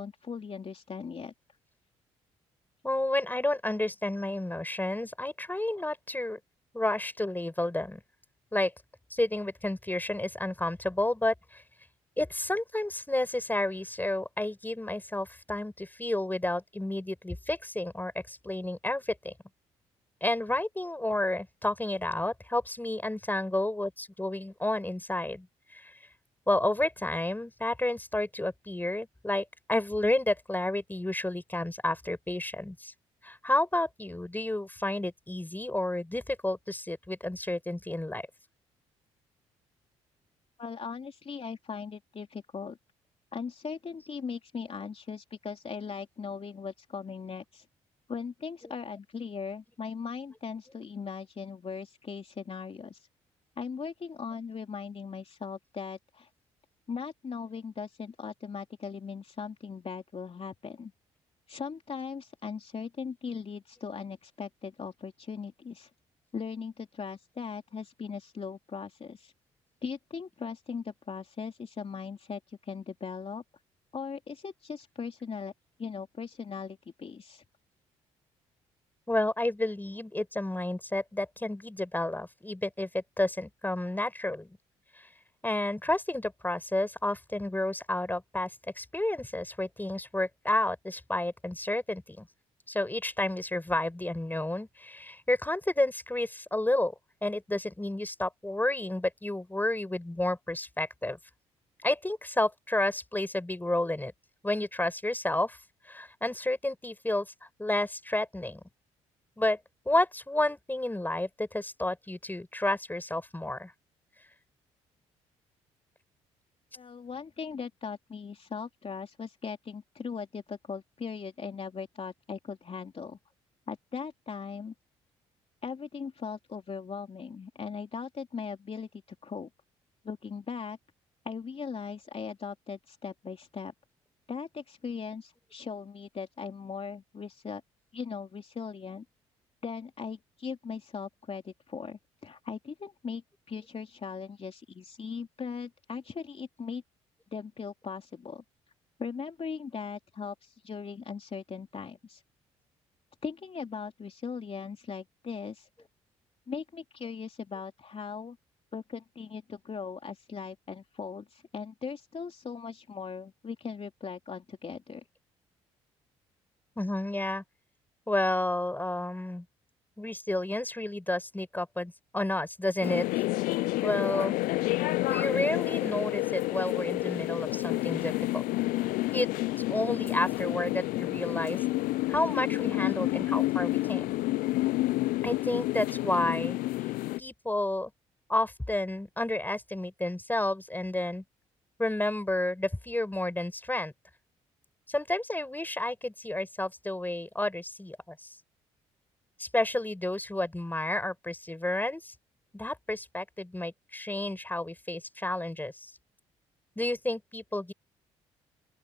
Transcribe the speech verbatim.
don't fully understand yet? Well, when I don't understand my emotions, I try not to rush to label them. Like, sitting with confusion is uncomfortable, but it's sometimes necessary, so I give myself time to feel without immediately fixing or explaining everything. And writing or talking it out helps me untangle what's going on inside. Well, over time, patterns start to appear, like I've learned that clarity usually comes after patience. How about you? Do you find it easy or difficult to sit with uncertainty in life? Well, honestly, I find it difficult. Uncertainty makes me anxious because I like knowing what's coming next. When things are unclear, my mind tends to imagine worst case scenarios. I'm working on reminding myself that not knowing doesn't automatically mean something bad will happen. Sometimes uncertainty leads to unexpected opportunities. Learning to trust that has been a slow process. Do you think trusting the process is a mindset you can develop, or is it just personal, you know, personality based? Well, I believe it's a mindset that can be developed even if it doesn't come naturally. And trusting the process often grows out of past experiences where things worked out despite uncertainty. So each time you survive the unknown, your confidence increases a little. And it doesn't mean you stop worrying, but you worry with more perspective. I think self trust plays a big role in it. When you trust yourself, uncertainty feels less threatening. But what's one thing in life that has taught you to trust yourself more? Well, one thing that taught me self trust was getting through a difficult period I never thought I could handle. At that time, everything felt overwhelming, and I doubted my ability to cope. Looking back, I realized I adopted step by step. That experience showed me that I'm more resi- you know, resilient than I give myself credit for. I didn't make future challenges easy, but actually it made them feel possible. Remembering that helps during uncertain times. Thinking about resilience like this make me curious about how we'll continue to grow as life unfolds, and there's still so much more we can reflect on together. Mhm, yeah. Well, um, resilience really does sneak up on, on us, doesn't it? Well, we rarely notice it while we're in the middle of something difficult. It's only afterward that we realize how much we handled and how far we came. I think that's why people often underestimate themselves and then remember the fear more than strength. Sometimes I wish I could see ourselves the way others see us, especially those who admire our perseverance. That perspective might change how we face challenges. Do you think people give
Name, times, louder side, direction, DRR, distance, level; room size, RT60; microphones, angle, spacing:
voice 1, 0.0-1.3 40.6-42.8 43.3-47.6 48.1-53.1 53.6-56.3 56.9-60.9 61.5-65.9 66.3-69.3 69.8-73.4 73.9-75.5 75.8-77.4 116.7-123.2 123.7-124.7 125.6-129.5 130.0-130.8 131.2-133.7 134.3-137.6 137.9-139.0 139.6-146.8 147.3-148.4 149.0-152.2 153.2-155.7 156.5-158.4 158.7-165.0, left 6 dB, 40° left, 3.1 m, -39 dB
voice 2, 2.8-6.4 6.7-8.0 8.5-8.7 9.1-11.6 12.2-19.3 20.2-25.5 25.7-25.9 26.5-32.9 33.2-38.3 48.6-48.8 79.1-84.6 85.0-85.1 85.4-92.3 92.7-96.9 97.2-101.2 101.8-104.1 104.4-105.6 105.9-107.3 107.6-108.6 109.4-109.6 109.9-113.7 166.8-167.4 168.1-169.5 170.0-173.0 173.8-174.4 175.1-178.4 179.1-179.3 179.7-181.6 182.1-184.1 185.2-186.6 187.2-187.9 188.3-191.2 191.8-193.9 194.9-198.4 199.4-202.1 202.5-205.9 206.8-207.7, left 1 dB, 10° left, 7.7 m, -31 dB
sound 1, 172.8-187.2, left 18 dB, 70° left, 0.5 m, -29 dB
open air
hypercardioid pair, 50°, 15 cm